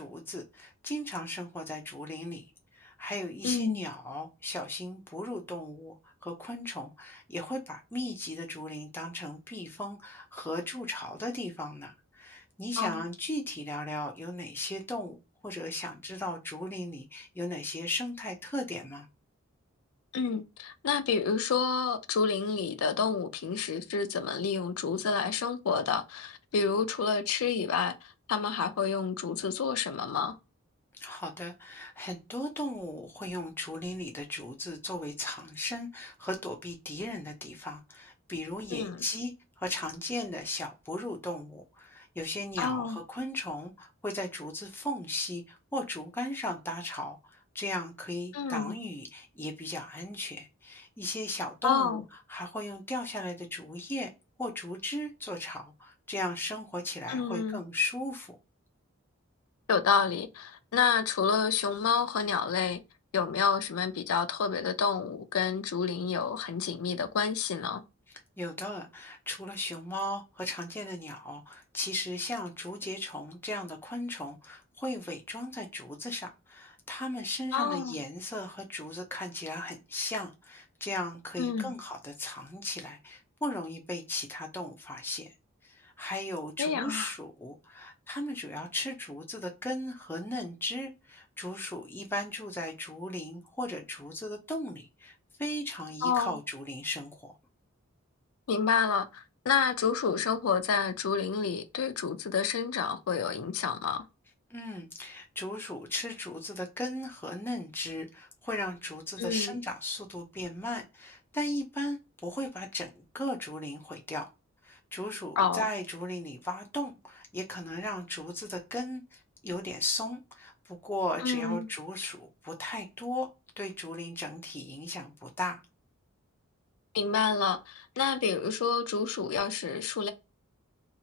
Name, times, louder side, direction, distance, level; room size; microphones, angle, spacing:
voice 1, 0.0-2.5 2.7-15.2 15.4-19.1 31.0-39.3 39.6-52.0 52.3-54.1 54.4-58.3 68.4-85.3 85.6-97.3 104.5-114.3 114.6-123.3 123.6-125.6, left 1 dB, 10° left, 0.5 m, -37 dB
voice 2, 3.4-3.8 12.8-13.0 20.1-30.4 38.7-39.0 42.6-43.0 48.3-48.8 51.6-52.0 57.1-57.6 59.7-62.8 63.1-67.8 77.5-78.0 81.4-81.7 86.6-87.1 96.0-96.4 98.5-104.0 109.2-109.6 115.4-115.7 121.2-121.7 126.9-130.1, left 6 dB, 90° left, 0.4 m, -29 dB
2.9 x 2.4 x 2.7 m
head